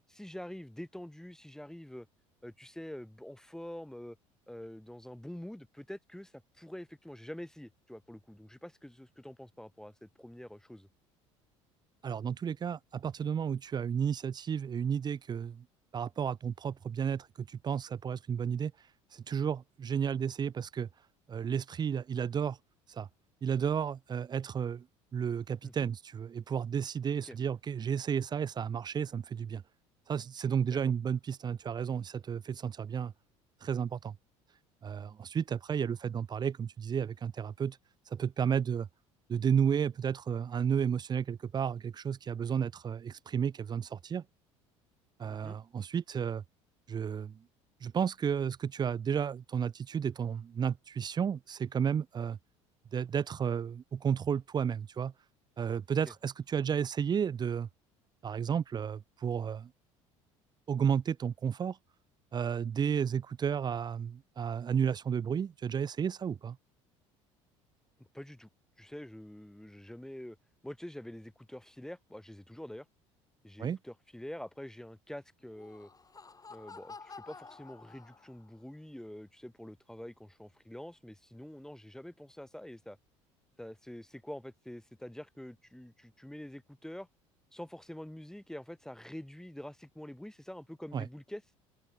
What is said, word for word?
Si j'arrive détendu, si j'arrive, heu tu sais, heu, b en forme, heu heu, dans un bon mood, peut-être que ça pourrait effectivement j'ai jamais essayé, tu vois, pour le coup, donc je sais pas ce que ce que tu en penses par rapport à cette première chose? Alors, dans tous les cas, à partir du moment où tu as une initiative et une idée que par rapport à ton propre bien-être et que tu penses que ça pourrait être une bonne idée, c'est toujours génial d'essayer parce que, heu, l'esprit, il a il adore ça. Il adore, heu, être, heu, le Mmh. capitaine, si tu veux et pouvoir décider et se OK. dire: «OK, j'ai essayé ça et ça a marché, ça me fait du bien». Ça, c c'est donc déjà D'accord. une bonne piste, hein, tu as raison, si ça te fait te sentir bien, très important. Heu, ensuite, après, il y a le fait d'en parler, comme tu disais, avec un thérapeute. Ça peut te permettre de de dénouer peut-être, heu, un nœud émotionnel quelque part, quelque chose qui a besoin d'être, heu, exprimé, qui a besoin de sortir. Heu, Mmh. ensuite, heu, je je pense que ce que tu as déjà ton attitude et ton intuition, c'est quand même, heu, d'ê d'être, heu, au contrôle toi-même, tu vois? Heu, OK. peut-être est-ce que tu as déjà essayé de, par exemple, heu, pour, heu augmenter ton confort, heu, des écouteurs à, mmh, à annulation de bruit? Tu as déjà essayé ça ou pas? Pas du tout. Tu sais, je j'ai jamais, heu moi, tu sais, j'avais les écouteurs filaires, bah, je les ai toujours d'ailleurs. J'ai Oui? écouteurs filaires, après j'ai un casque, heu heu, bon, qui fait pas forcément réduction de bruit, heu, tu sais, pour le travail quand je suis en freelance, mais sinon, non, j'ai jamais pensé à ça et ça ça c'est c'est quoi en fait? C'est c'est-à-dire que tu tu tu mets les écouteurs sans forcément de musique et en fait ça réduit drastiquement les bruits, c'est ça? Un peu comme les Ouais. boules caisses?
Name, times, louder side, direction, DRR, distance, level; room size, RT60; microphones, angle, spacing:
voice 1, 0.1-2.1 2.4-4.2 4.5-10.9 25.6-25.9 27.1-27.4 30.7-30.8 45.3-45.6 55.9-56.0 68.0-68.5 68.8-70.4 70.6-72.9 73.4-75.9 76.5-83.0 83.6-87.1 87.5-91.4, left 1 dB, 5° left, 2.5 m, -46 dB
voice 2, 12.0-15.7 15.9-18.7 19.1-20.9 21.3-22.6 22.9-23.1 23.4-24.9 25.1-29.6 30.1-33.1 33.6-34.2 34.8-37.8 38.1-38.9 39.3-44.2 45.2-46.4 46.9-47.4 47.8-52.4 52.9-55.1 55.6-57.7 58.2-59.7 60.7-61.8 62.3-66.6 73.6-73.8 90.9-91.1, right 7 dB, 25° right, 0.4 m, -32 dB
Laughter, 75.4-78.6, left 4 dB, 20° left, 2.7 m, -51 dB
open air
hypercardioid pair, 70°, 16 cm